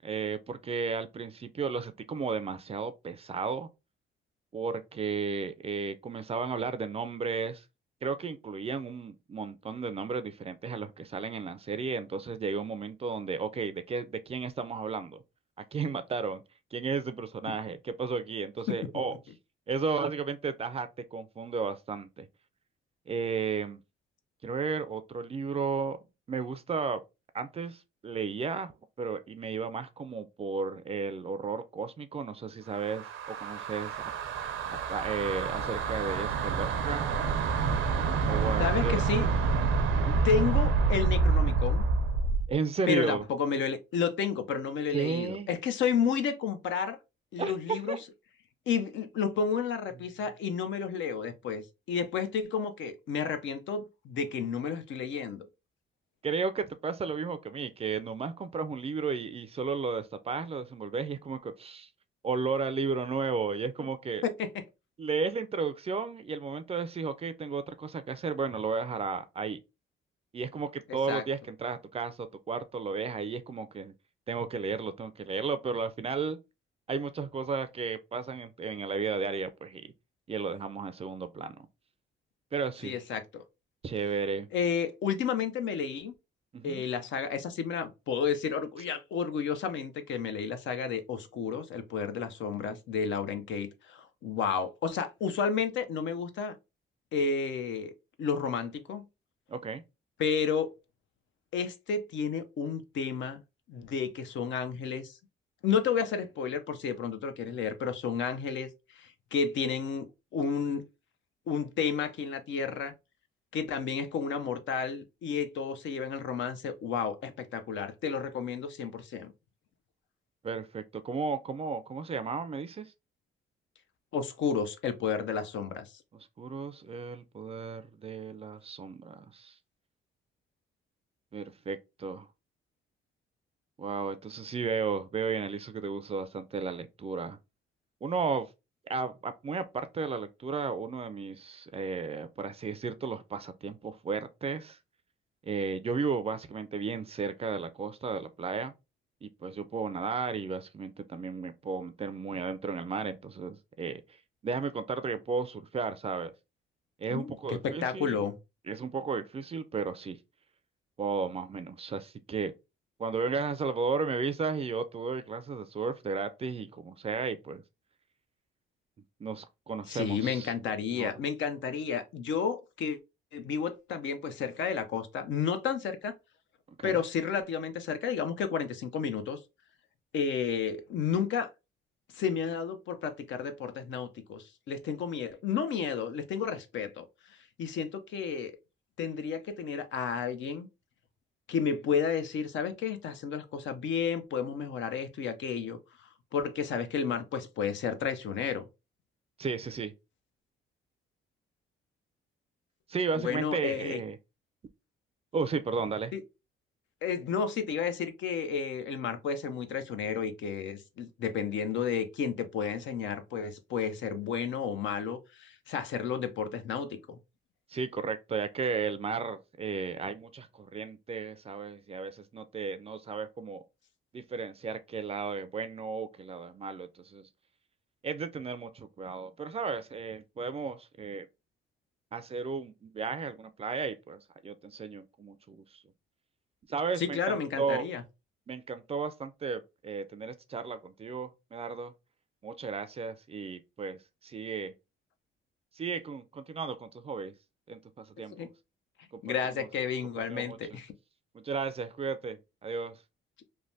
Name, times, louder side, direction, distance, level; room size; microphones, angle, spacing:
voice 1, 0.0-3.7 4.5-7.6 8.0-15.2 15.7-16.4 16.7-19.1 19.7-22.3 23.1-23.8 24.4-26.0 26.3-27.0 27.3-28.7 29.0-34.1 34.7-37.0 38.3-39.0 39.9-40.2 42.5-43.2 44.9-45.5 47.4-48.0 56.2-61.9 62.2-64.2 65.0-69.6 70.3-73.9 74.3-76.4 76.9-79.9 80.3-81.6 82.5-82.9 83.8-84.5 86.5-86.8 99.5-99.8 120.4-122.9 126.4-129.5 131.3-132.3 133.8-137.4 138.0-138.5 138.9-144.8 145.5-148.7 149.2-154.0 154.4-156.3 157.0-158.2 158.7-160.2 161.0-162.5 163.0-167.6 169.2-170.5 170.9-171.2 176.8-177.0 199.4-199.9 202.9-204.2 205.3-206.1 217.7-223.6 224.1-227.3 228.0-231.3 232.1-235.8 236.7-237.9 238.5-241.9 242.4-244.7 245.8-247.3 247.7-248.5 249.5-249.7 250.2-250.8 251.3-253.0, right 5 dB, 30° right, 0.4 m, -34 dB
sound 1, 32.8-42.5, right 4 dB, 85° right, 0.6 m, -28 dB
voice 2, 38.6-39.3 40.2-41.8 42.9-47.0 47.3-48.0 48.7-55.5 64.2-64.5 71.1-71.2 82.8-83.4 84.5-86.1 86.6-96.6 97.1-97.9 98.2-99.0 100.2-100.7 101.5-103.4 103.7-105.2 105.6-108.7 108.9-110.1 110.3-110.9 111.5-112.9 113.5-119.3 124.1-125.9 157.1-158.4 169.9-173.0 173.3-176.1 176.8-179.4 180.1-181.5 182.1-187.0 187.6-188.6 189.0-190.7 191.5-195.8 196.3-198.7 203.2-204.0 206.1-206.2 207.0-217.2 237.0-238.0 248.3-248.5 249.2-250.9, left 6 dB, 70° left, 0.5 m, -31 dB
3.2 x 2.1 x 2.6 m
cardioid pair, 90°, 20 cm